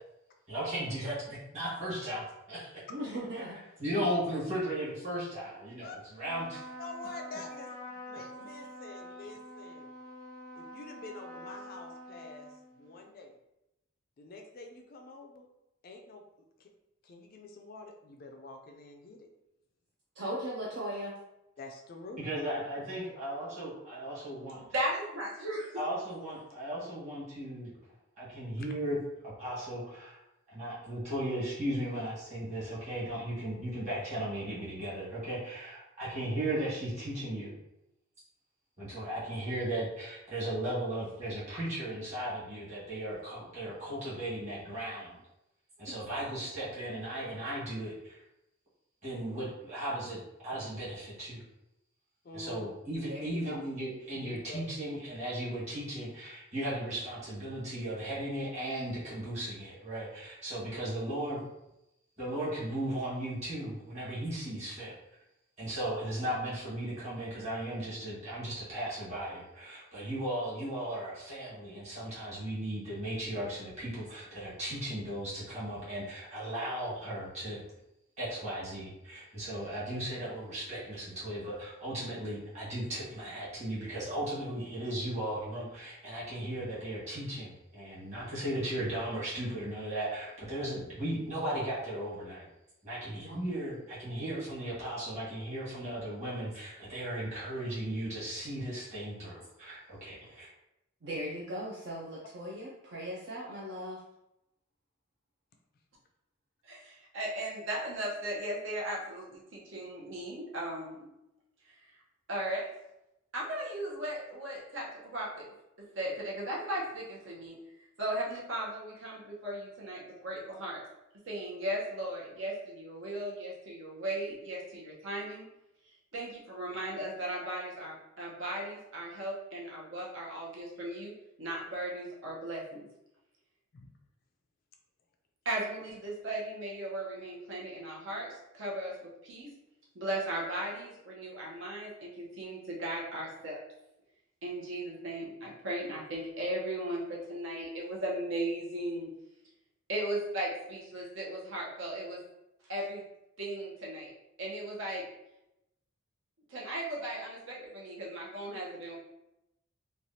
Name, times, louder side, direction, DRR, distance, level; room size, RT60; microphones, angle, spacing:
voice 1, 0.5-2.8 3.8-6.7 22.2-24.7 25.7-27.7 28.2-29.0 29.2-30.2 30.5-37.5 38.8-45.2 45.8-48.2 49.0-51.4 52.3-61.4 62.2-64.9 65.6-77.6 78.2-92.5 92.8-100.5, right 1 dB, 35° right, -8 dB, 1.5 m, -36 dB
voice 2, 2.9-3.6 20.2-21.1 45.8-45.9 53.1-53.6 93.2-93.4 101.0-104.0, equal, 55° right, -4 dB, 0.5 m, -38 dB
Trumpet, 6.2-13.0, equal, 20° right, 0.7 m, -46 dB
voice 3, 6.8-9.9 10.5-13.4 14.2-15.5 15.8-16.2 16.6-16.7 17.0-19.3 21.6-22.3 52.2-52.7 54.2-54.7 133.7-133.9, left 3 dB, 45° left, 3 dB, 0.3 m, -47 dB
voice 4, 24.7-25.8 106.7-111.1 112.3-112.7 113.3-114.9 115.1-115.5 115.8-117.6 118.0-120.8 121.3-125.5 126.1-131.1 131.4-132.8 135.4-139.5 139.9-143.6 144.4-149.1 149.9-152.2 152.7-153.0 153.4-154.1 154.4-155.0 156.5-159.0, right 1 dB, 75° right, -4 dB, 0.8 m, -37 dB
3.1 x 2.3 x 2.7 m, 0.87 s
head